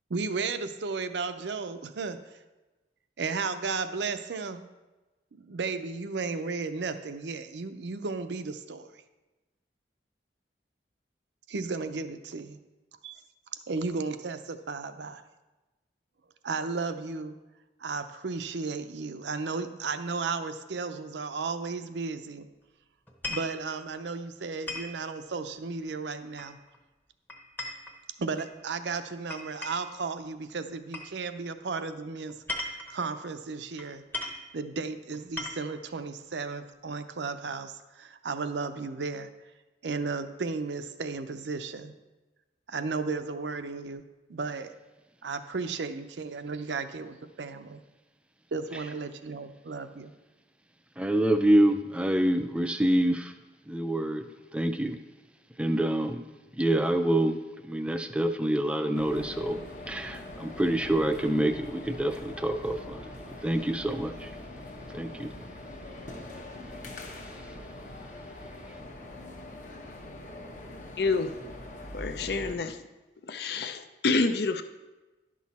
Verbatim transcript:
We read a story about Job and how God blessed him. Baby, you ain't read nothing yet. You you gonna be the story. He's gonna give it to you. And you're gonna testify about it. I love you. I appreciate you. I know I know our schedules are always busy, but um, I know you said you're not on social media right now. But I got your number. I'll call you, because if you can't be a part of the men's conference this year, the date is December twenty-seventh on Clubhouse. I would love you there. And the theme is stay in position. I know there's a word in you, but I appreciate you, King. I know you got to get with the family. Just want to let you know, love you. I love you. I receive the word. Thank you. And um, yeah, I will. I mean, that's definitely a lot of notice, so I'm pretty sure I can make it. We can definitely talk offline. Thank you so much. Thank you. You for sharing that beautiful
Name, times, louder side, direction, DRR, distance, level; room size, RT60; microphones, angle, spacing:
voice 1, 0.1-2.2 3.2-4.6 5.3-8.9 11.5-12.6 13.0-13.2 13.7-15.2 16.4-17.4 17.8-22.5 23.3-26.6 28.2-34.0 34.5-39.3 39.8-41.9 42.7-44.0 44.3-44.7 45.2-47.8 48.5-50.1, right 4 dB, 80° right, 10 dB, 0.6 m, -34 dB
sound 1, 23.1-23.6 24.7-25.0 26.4-26.8 27.3-28.5 29.3-29.9 30.9-31.1 32.3-33.0 33.8-33.9 34.1-34.4 35.1-35.8, left 2 dB, 10° left, 0.9 m, -37 dB
voice 2, 51.0-53.3 53.7-54.2 54.5-55.0 55.6-56.2 56.6-57.4 57.6-59.6 59.9-63.0 63.4-64.3 64.9-65.3, right 1 dB, 5° right, 7 dB, 0.4 m, -26 dB
sound 2, 58.9-72.6, left 1 dB, 45° left, 0.9 m, -43 dB
voice 3, 71.0-71.3 71.9-72.8 73.3-74.6, left 3 dB, 60° left, 9 dB, 0.5 m, -28 dB
11.0 x 6.2 x 4.2 m, 1.1 s
head